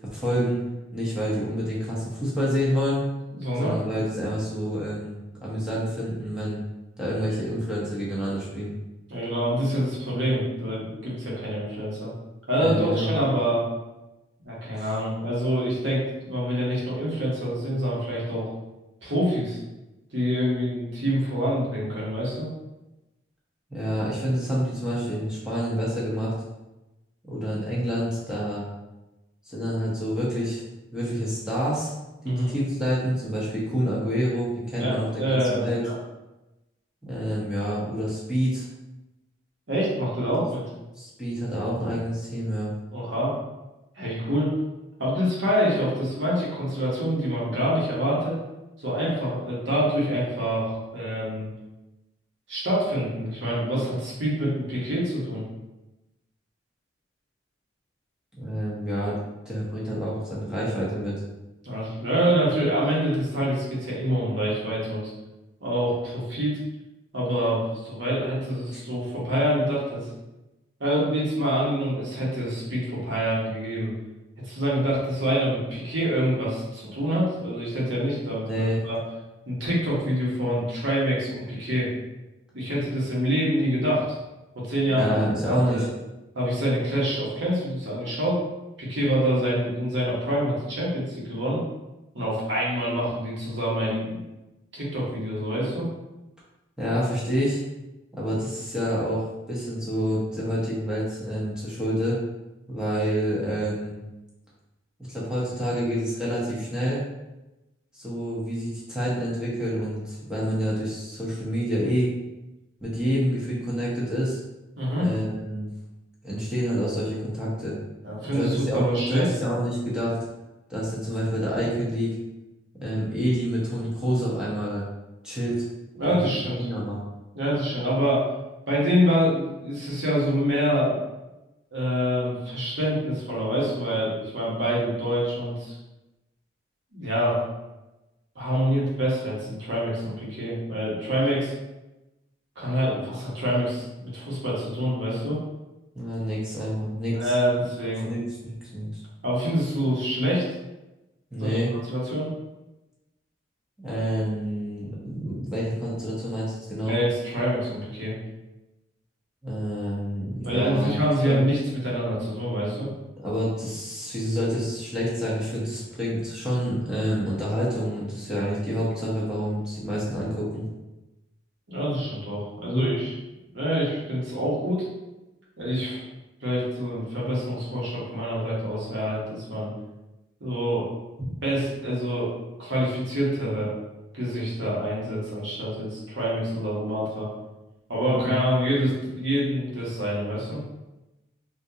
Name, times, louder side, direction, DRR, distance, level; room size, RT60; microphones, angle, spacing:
voice 1, 0.1-0.6 0.9-3.0 3.5-6.6 7.0-8.7 12.6-13.1 14.7-14.9 23.7-26.3 27.2-28.6 29.5-30.6 30.9-31.9 32.2-35.8 37.0-38.7 41.0-42.7 58.3-59.2 59.4-61.2 68.7-68.8 78.4-78.8 84.9-85.8 96.8-97.6 98.2-102.2 102.7-104.0 105.1-107.0 107.9-112.2 112.8-114.4 115.0-115.7 116.2-117.7 118.2-120.2 120.7-122.2 122.8-124.8 125.2-125.6 126.0-126.3 126.5-127.0 145.9-147.3 148.1-149.0 151.3-151.7 153.8-157.0 159.4-160.9 161.2-161.4 163.2-170.6 172.7-172.8 181.2-181.3 188.1-188.3, equal, 5° right, -8 dB, 0.9 m, -28 dB
voice 2, 3.3-3.8 9.1-12.1 12.5-13.6 14.4-18.5 19.0-19.6 20.1-22.5 32.2-32.5 34.8-35.9 39.7-40.6 42.9-43.3 43.9-44.5 45.0-48.4 48.8-51.5 52.5-55.4 61.6-65.1 65.6-66.6 67.1-70.1 70.8-73.9 74.4-79.0 79.5-81.9 82.5-84.2 84.5-85.2 85.4-85.9 86.3-88.4 88.8-91.6 92.1-94.2 94.7-95.9 114.8-115.1 118.0-119.3 126.0-126.7 127.3-128.3 128.7-131.0 131.7-135.8 136.9-137.4 138.3-141.5 142.6-145.4 147.1-148.1 149.2-150.4 151.4-151.6 151.9-152.3 156.8-158.2 160.4-162.9 171.7-173.1 173.5-174.9 175.6-176.0 176.4-179.7 180.4-180.9 181.4-182.3 182.6-183.7 184.1-187.3 187.9-190.6, equal, 65° right, -6 dB, 1.2 m, -26 dB
3.7 x 2.5 x 2.8 m, 1.0 s
head